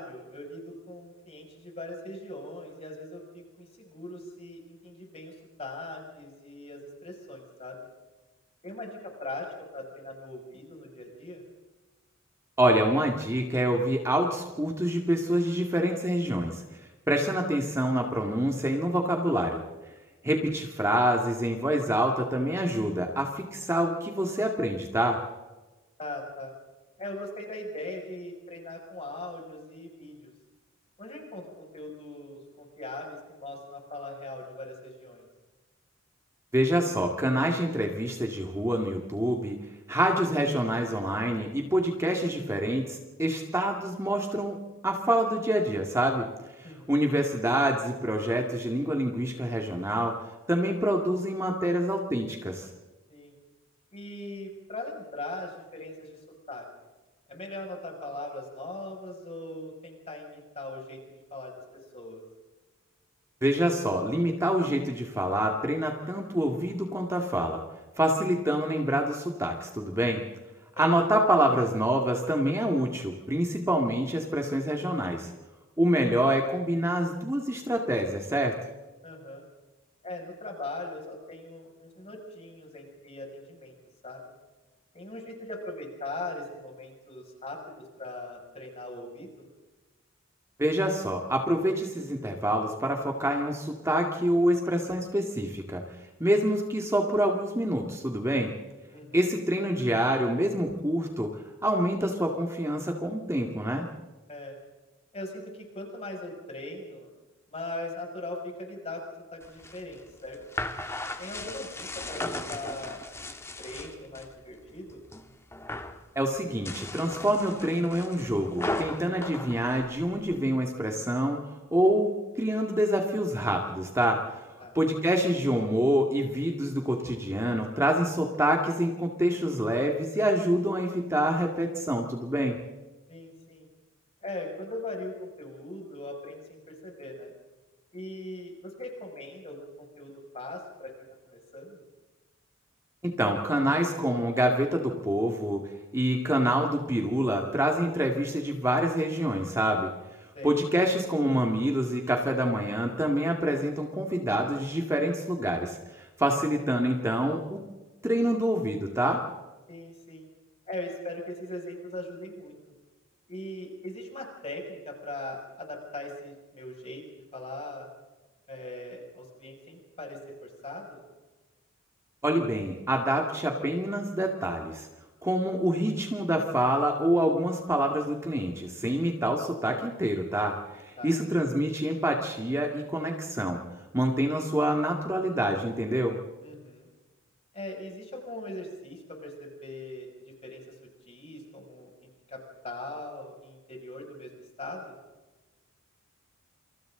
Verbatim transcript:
Eu lido com clientes de várias regiões e às vezes eu fico inseguro se entendi bem os sotaques e as expressões, sabe? Tem uma dica prática para treinar meu ouvido no dia a dia? Olha, uma dica é ouvir áudios curtos de pessoas de diferentes regiões, prestando atenção na pronúncia e no vocabulário. Repetir frases em voz alta também ajuda a fixar o que você aprende, tá? Ah, tá. É, eu gostei da ideia de treinar com áudios e vídeos. Onde eu encontro conteúdos confiáveis que mostram a fala real de várias regiões? Veja só, canais de entrevistas de rua no YouTube, rádios regionais online e podcasts diferentes, estados mostram a fala do dia a dia, sabe? Uhum. Universidades e projetos de língua linguística regional também produzem matérias autênticas. Sim. E para lembrar as diferenças de sotaque, é melhor anotar palavras novas ou tentar imitar o jeito de falar das pessoas? Veja só, limitar o jeito de falar treina tanto o ouvido quanto a fala, facilitando lembrar dos sotaques, tudo bem? Anotar palavras novas também é útil, principalmente expressões regionais. O melhor é combinar as duas estratégias, certo? Aham. É, no trabalho eu só tenho uns minutinhos entre atendimentos, sabe? Tem um jeito de aproveitar esses momentos rápidos para treinar o ouvido? Veja só, aproveite esses intervalos para focar em um sotaque ou expressão específica, mesmo que só por alguns minutos, tudo bem? Esse treino diário, mesmo curto, aumenta a sua confiança com o tempo, né? É, eu sinto que quanto mais eu treino, mais natural fica lidar com sotaques diferentes, certo? Tem alguma dica para deixar esse treino mais divertido? É o seguinte, transforme o treino em um jogo, tentando adivinhar de onde vem uma expressão ou criando desafios rápidos, tá? Podcasts de humor e vídeos do cotidiano trazem sotaques em contextos leves e ajudam a evitar a repetição, tudo bem? Sim, sim. É, quando eu vario o conteúdo, eu aprendo sem perceber, né? E você recomenda algum conteúdo fácil para quem está começando? Então, canais como Gaveta do Povo e Canal do Pirula trazem entrevistas de várias regiões, sabe? Sei. Podcasts como Mamilos e Café da Manhã também apresentam convidados de diferentes lugares, facilitando então o treino do ouvido, tá? Sim, sim. É, eu espero que esses exemplos ajudem muito. E existe uma técnica para adaptar esse meu jeito de falar, é, aos clientes sem parecer forçado? Olhe bem, adapte apenas detalhes, como o ritmo da fala ou algumas palavras do cliente, sem imitar o sotaque inteiro, tá? Tá. Isso transmite empatia e conexão, mantendo a sua naturalidade, entendeu? Uhum. É, existe algum exercício para perceber diferenças sutis, como entre capital e interior do mesmo estado?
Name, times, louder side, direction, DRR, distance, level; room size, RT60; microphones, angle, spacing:
voice 1, 0.0-5.3 5.6-7.8 8.6-9.5 9.7-11.4 26.0-26.5 27.0-30.3 31.0-35.2 46.6-46.9 53.1-53.4 53.9-56.2 56.5-56.6 57.3-61.0 61.3-61.5 61.9-62.2 70.8-70.9 79.0-79.5 80.0-83.7 84.0-84.3 84.9-89.5 98.9-99.2 104.3-104.5 105.1-107.1 107.5-109.0 109.3-110.4 111.2-113.0 113.6-115.0 124.6-124.8 133.1-133.7 134.2-137.3 137.9-140.9 141.2-141.8 150.3-150.5 159.7-160.3 160.7-162.6 163.3-167.0 167.3-167.9 168.5-171.0 181.0-181.1 186.4-186.9 187.5-190.7 191.1-192.4 192.6-195.0, left 2 dB, 30° left, 1 dB, 6.8 m, -40 dB
voice 2, 12.6-16.6 17.1-19.6 20.2-25.2 36.5-39.6 39.9-44.6 44.8-46.3 46.6-50.2 50.5-52.7 63.4-67.6 68.0-70.2 70.8-75.3 75.8-78.5 90.6-95.8 96.2-98.5 99.1-101.3 101.6-103.9 116.2-121.4 121.7-124.2 124.7-132.6 143.0-149.9 150.4-157.6 158.0-159.2 172.2-174.9 175.2-183.6 183.9-186.2, equal, 15° right, 2 dB, 2.2 m, -26 dB
sound 1, 109.4-114.3 114.7-115.2 115.5-116.0 116.5-120.4, left 1 dB, 15° left, 1.8 m, -37 dB
28.5 x 28.5 x 4.0 m, 1.2 s
head